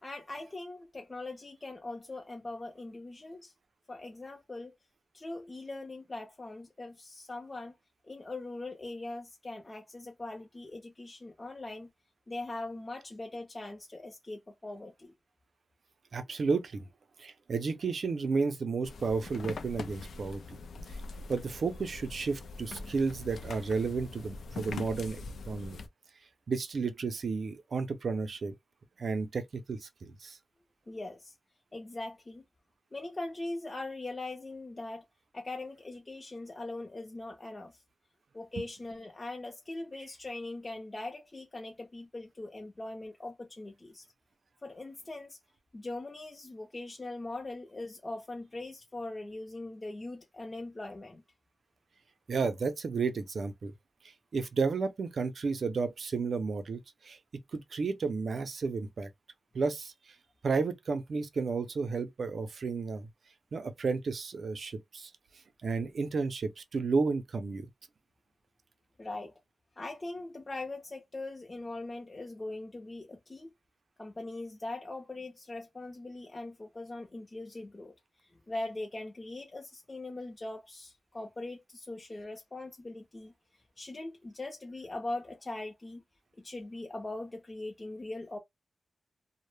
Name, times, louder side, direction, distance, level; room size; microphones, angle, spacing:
voice 1, 0.0-3.5 3.9-4.7 5.1-7.7 8.0-11.9 12.3-15.1 30.9-31.4 31.7-32.4 32.9-35.1 35.3-37.8 38.3-44.1 44.6-45.4 45.7-51.2 69.0-69.3 69.8-73.5 74.0-77.9 78.2-86.0 86.4-88.4, left 2 dB, 35° left, 0.5 m, -41 dB
voice 2, 16.1-16.9 17.2-20.6 21.3-25.8 26.5-28.5 29.0-30.4 38.6-38.7 52.3-53.7 54.3-57.2 57.5-59.1 59.5-60.2 60.4-63.1 63.5-65.1 65.6-67.7, right 4 dB, 75° right, 0.4 m, -32 dB
sound 1, 18.8-25.9, left 3 dB, 85° left, 0.3 m, -43 dB
2.0 x 2.0 x 3.1 m
cardioid pair, 55°, 0 cm